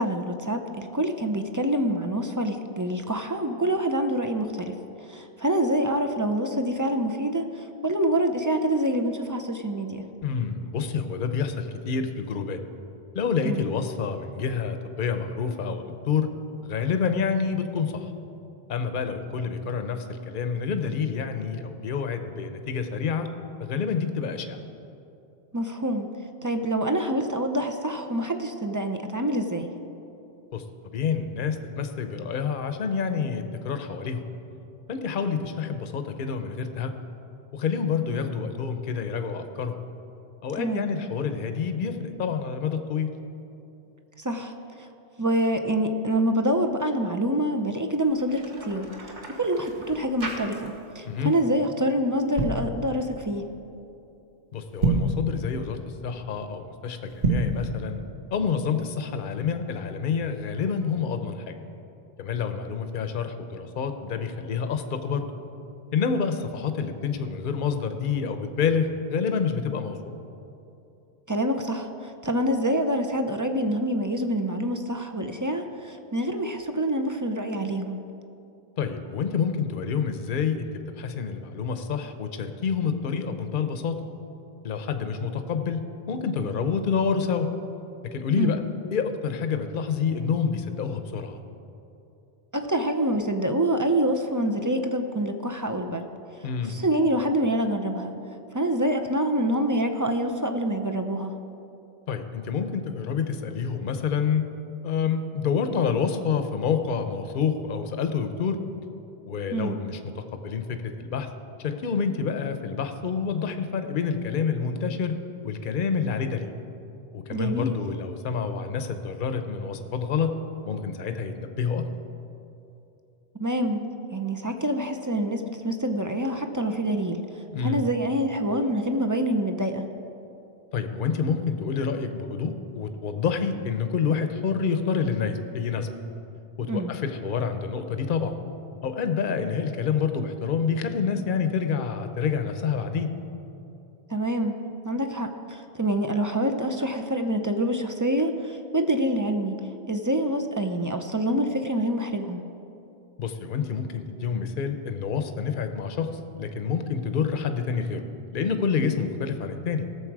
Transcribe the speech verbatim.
على الواتساب الكل كان بيتكلم عن وصفة لل- للكحة وكل واحد عنده رأي مختلف. فأنا ازاي أعرف لو الوصفة دي فعلا مفيدة ولا مجرد إشاعة كده زي اللي بنشوفها على السوشيال ميديا؟ إمم، بُصّي هو ده بيحصل كتير في الجروبات، لو لقيتِ مم. الوصفة من جهة طبية معروفة أو دكتور غالبًا يعني بتكون صح، أمّا بقى لو الكل بيكرر نفس الكلام من غير دليل يعني أو بيوعد بنتيجة سريعة، فغالبًا دي بتبقى إشاعة. مفهوم. طيب لو أنا حاولت أوضح الصح ومحدش صدقني أتعامل ازاي؟ بُصّي، طبيعي إن الناس تتمسك برأيها عشان يعني التكرار حواليهم، فأنتِ حاولي تشرحي ببساطة كده ومن غير تهكم، وخلّيهم برضه ياخدوا وقتهم كده يراجعوا أفكارهم، أوقات يعني تمام. الحوار الهادي بيفرق طبعًا على المدى الطويل. صح. ويعني أنا لما بدور بقى على معلومة بلاقي كده مصادر كتير وكل واحد بتقول حاجة مختلفة. فأنا اهم. ازاي أختار المصدر اللي أقدر أثق فيه؟ بُصّي، هو المصادر زي وزارة الصحة أو مستشفى جامعي مثلًا أو منظمة الصحة العالمي العالمية غالبًا هم أضمن حاجة، كمان لو المعلومة فيها شرح ودراسات ده بيخلّيها أصدق برضه، إنما بقى الصفحات اللي بتنشر من غير مصدر دي أو بتبالغ غالبًا مش بتبقى موثوقة. كلامك صح. طب أنا إزاي أقدر أساعد قرايبي إنهم يميزوا بين المعلومة الصح والإشاعة من غير ما يحسوا كده إن أنا بافرض رأيي عليهم؟ طيب هو أنتِ ممكن تورّيهم إزاي أنتِ بتبحثي عن المعلومة الصح وتشاركيهم الطريقة بمنتهى البساطة، لو حد مش متقبل ممكن تجربوا وتدوروا سوا، لكن قولي لي بقى مم. إيه أكتر حاجة بتلاحظي إنهم بيصدقوها بسرعة؟ أكتر حاجة ما بيصدقوها أي وصفة منزلية كده بتكون للكحة أو البرد، إمم. خصوصا يعني لو حد من العيلة جربها. فأنا إزاي أقنعهم إن هم يراجعوا أي وصفة قبل ما يجربوها؟ طيب أنتِ ممكن تجرّبي تسأليهم مثلًا آمم، دوّرتوا على الوصفة في موقع موثوق أو سألتوا دكتور؟ ولو مم. مش متقبلين فكرة البحث، شاركيهم أنتِ بقى في البحث ووضّحي الفرق بين الكلام المنتشر والكلام اللي عليه دليل، وكمان جميل. برضه لو سمعوا عن ناس اتضررت من وصفات غلط، ممكن ساعتها يتنبهوا أكتر. تمام. يعني ساعات كده بحس إن الناس بتتمسك برأيها حتى لو في دليل. فأنا إمم. إزاي أنهي الحوار من غير ما أبين إني متضايقة؟ طيب هو أنتِ ممكن تقولي رأيِك بهدوء وتوضّحي إن كل واحد حُر يختار اللي ينايزه يناسبه. مم. وتوقّفي الحوار عند النقطة دي طبعًا. أوقات بقى إنهاء الكلام برضه باحترام بيخلّي الناس يعني ترجع تراجع نفسها بعدين. تمام. عندك حق. طب يعني لو حاولت أشرح الفرق بين التجربة الشخصية والدليل العلمي، إزاي أوص... يعني أوصل لهم الفكرة من غير ما أحرجهم؟ بُصّي، هو أنتِ ممكن تدّيهم مثال إن وصفة نفعت مع شخص، لكن ممكن تضر حد تاني غيره، لإن كل جسم مختلف عن التاني.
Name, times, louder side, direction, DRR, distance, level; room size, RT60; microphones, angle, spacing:
voice 1, 0.0-4.8 5.1-10.0 13.4-13.7 25.5-26.1 26.4-29.7 40.6-40.8 44.2-44.9 45.2-53.5 71.3-78.0 88.4-88.6 92.5-96.1 96.6-98.2 98.5-101.4 109.5-109.8 117.3-117.8 123.4-123.8 124.1-127.2 127.6-129.8 136.7-136.9 144.1-144.6 144.8-149.6 149.9-152.4, right 1 dB, 25° right, 5 dB, 0.4 m, -26 dB
voice 2, 10.2-12.6 13.1-16.3 16.6-18.1 18.7-23.3 23.6-24.6 30.5-34.3 34.9-36.9 37.5-39.7 40.4-43.1 51.0-51.3 54.5-58.0 58.3-61.6 62.2-65.3 65.9-70.0 78.8-80.7 81.0-84.0 84.6-87.5 88.0-88.6 88.9-91.4 96.4-96.8 102.1-104.5 104.8-108.6 109.3-111.3 111.6-115.2 115.4-116.5 117.1-120.3 120.6-121.8 127.5-127.8 130.7-135.9 136.6-138.4 138.8-143.1 153.2-156.1 156.4-158.0 158.3-159.9, left 6 dB, 55° left, 8 dB, 0.8 m, -28 dB
Book Pack, 48.0-51.0 51.3-51.6 52.2-52.7 54.7-55.2 57.1-57.6, right 3 dB, 45° right, 1.5 m, -28 dB
17.0 x 7.0 x 4.7 m, 2.8 s
omnidirectional pair, 1.1 m